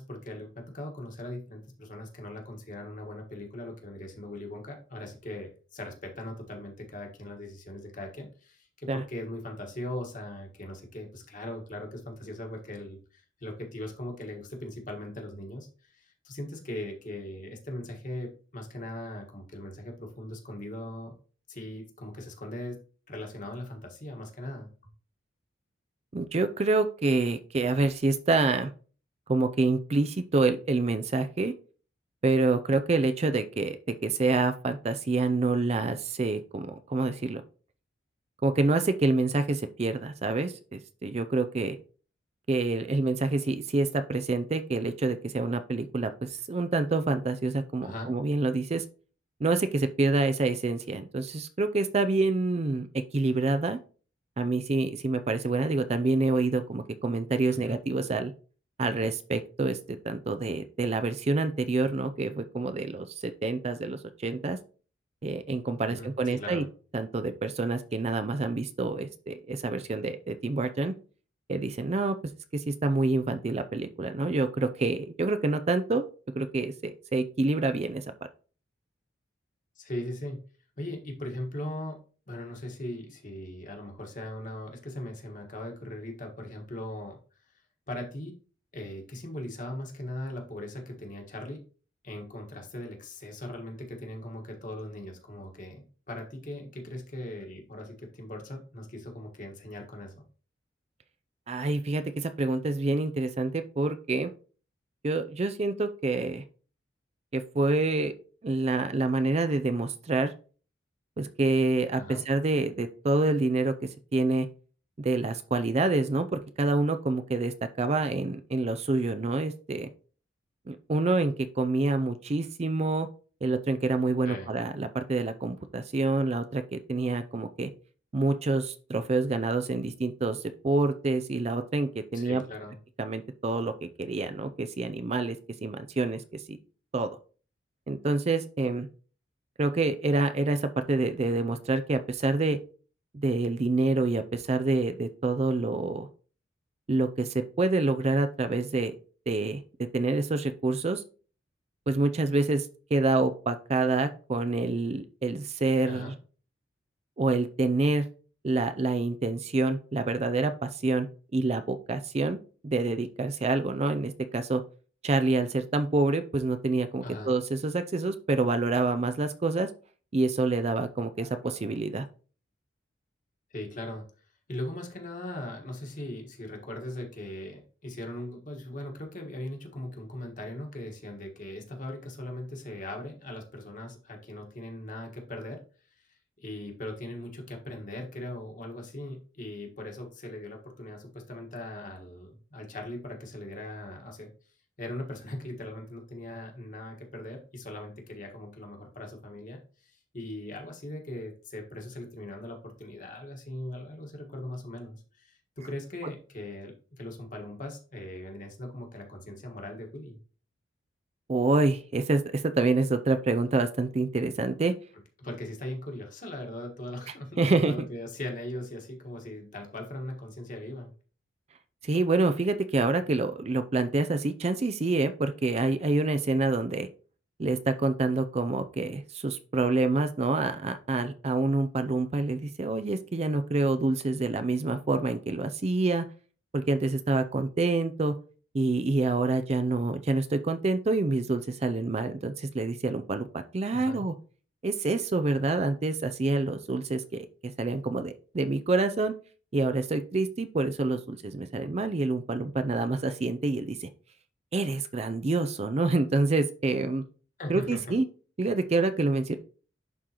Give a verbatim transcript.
porque le me ha tocado conocer a diferentes personas que no la consideran una buena película, lo que vendría siendo Willy Wonka. Ahora sí que se respeta, ¿no? Totalmente cada quien, las decisiones de cada quien, que Claro. porque es muy fantasiosa, que no sé qué. Pues claro, claro que es fantasiosa porque el el objetivo es como que le guste principalmente a los niños. ¿Tú sientes que que este mensaje, más que nada, como que el mensaje profundo escondido, sí, como que se esconde relacionado a la fantasía, más que nada? Yo creo que que, a ver, sí está como que implícito el el mensaje, pero creo que el hecho de que de que sea fantasía no la hace, como, ¿cómo decirlo? Como que no hace que el mensaje se pierda, ¿sabes? Este, yo creo que que el el mensaje sí sí está presente, que el hecho de que sea una película, pues, un tanto fantasiosa, como Ajá. como bien lo dices, no hace que se pierda esa esencia. Entonces, creo que está bien equilibrada. A mí sí sí me parece buena. Digo, también he oído como que comentarios Ujú. negativos al al respecto, este, tanto de de la versión anterior, ¿no? Que fue como de los setentas, de los ochentas, eh, en comparación Ujú. con Sí, esta, y claro. tanto de personas que nada más han visto, este, esa versión de de Tim Burton, que dicen: "No, pues es que sí está muy infantil la película", ¿no? Yo creo que yo creo que no tanto, yo creo que se se equilibra bien esa parte. Sí, sí, sí. Oye, y por ejemplo, bueno, no sé si si a lo mejor sea una es que se me se me acaba de ocurrir ahorita, por ejemplo, para ti, eh, ¿qué simbolizaba más que nada la pobreza que tenía Charlie, en contraste del exceso realmente que tenían como que todos los niños? Como que, para ti, ¿qué qué crees que el ahora sí que Tim Burton nos quiso como que enseñar con eso? Ay, fíjate que esa pregunta es bien interesante porque yo yo siento que que fue la la manera de demostrar, pues, que a Ajá. pesar de de todo el dinero que se tiene, de las cualidades, ¿no? Porque cada uno como que destacaba en en lo suyo, ¿no? Este, uno en que comía muchísimo, el otro en que era muy bueno Sí. para la parte de la computación, la otra que tenía como que muchos trofeos ganados en distintos deportes, y la otra en que Sí, tenía, pues, claro. prácticamente todo lo que quería, ¿no? Que si animales, que si mansiones, que si todo. Entonces, em, creo que era era esa parte de de demostrar que a pesar de del dinero y a pesar de de todo lo lo que se puede lograr a través de de de tener esos recursos, pues, muchas veces queda opacada con el el ser Ajá. o el tener la la intención, la verdadera pasión y la vocación de dedicarse a algo, ¿no? En este caso, Charlie, al ser tan pobre, pues, no tenía como que Ajá. todos esos accesos, pero valoraba más las cosas y eso le daba como que esa posibilidad. Sí, claro. Y luego, más que nada, no sé si si recuerdes de que hicieron un pues, bueno, creo que habían hecho como que un comentario, ¿no? Que decían de que esta fábrica solamente se abre a las personas a que no tienen nada que perder, y pero tienen mucho que aprender, creo, o algo así. Y por eso se le dio la oportunidad supuestamente al al Charlie para que se le diera, o sea, era una persona que literalmente no tenía nada que perder y solamente quería como que lo mejor para su familia. Y algo así de que se por eso se le terminó dando la oportunidad, algo así, al algo así recuerdo más o menos. ¿Tú crees Pue que que que los Oompa Loompas, eh, vendrían siendo como que la conciencia moral de Willy? Uy, esa es esa también es otra pregunta bastante interesante. Porque porque sí está bien curioso, la verdad, todo lo todo lo que hacían ellos y así como si tal cual fueran una conciencia viva. Sí, bueno, fíjate que ahora que lo lo planteas así, chance y sí, ¿eh? Porque hay hay una escena donde le está contando como que sus problemas, ¿no? A a al a un Oompa Loompa y le dice: "Oye, es que ya no creo dulces de la misma forma en que lo hacía, porque antes estaba contento y y ahora ya no ya no estoy contento y mis dulces salen mal". Entonces le dice al Oompa Loompa: Ajá. "Claro, es eso, ¿verdad? Antes hacía los dulces que que salían como de de mi corazón y ahora estoy triste y por eso los dulces me salen mal". Y el Oompa Loompa nada más asiente y él dice: "Eres grandioso", ¿no? Entonces, em, creo que sí. Fíjate que ahora que lo mencio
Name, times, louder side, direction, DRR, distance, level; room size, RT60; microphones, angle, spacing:
voice 1, 0.0-21.1 21.5-22.8 23.1-24.7 47.8-48.1 57.5-57.8 65.9-66.7 79.8-80.4 80.8-82.0 82.3-87.2 87.9-88.3 88.7-91.6 92.0-100.2 112.0-112.2 124.2-124.5 132.1-132.8 155.9-156.2 167.0-167.3 173.5-174.0 174.5-185.6 186.4-194.3 194.8-210.2 215.2-220.9 243.7-244.1 257.4-257.9, left 1 dB, 40° left, 2 dB, 1.5 m, -39 dB
voice 2, 26.1-28.7 29.3-31.5 32.2-37.4 38.4-41.8 42.5-48.8 49.4-52.9 53.1-53.8 54.4-58.3 58.8-64.6 65.2-66.6 66.9-71.0 71.5-72.2 72.5-76.0 76.4-78.0 101.5-104.3 105.0-106.4 107.3-108.1 108.4-110.3 111.2-114.5 115.0-119.9 120.7-123.1 123.4-127.7 128.1-132.4 133.0-135.4 135.6-136.6 136.9-137.1 137.9-138.9 139.6-142.6 143.1-146.1 146.9-149.0 149.3-151.0 151.9-156.1 157.2-158.1 158.4-162.4 162.6-164.6 165.0-169.7 170.1-172.1 211.3-214.7 217.4-217.7 221.8-226.9 227.4-236.0 236.5-238.2 238.5-244.1 244.6-249.1 249.5-253.9 254.5-257.0 257.5-258.0 258.4-259.3, right 3 dB, 35° right, 10 dB, 0.4 m, -27 dB
11.0 x 3.8 x 2.9 m, 0.38 s
head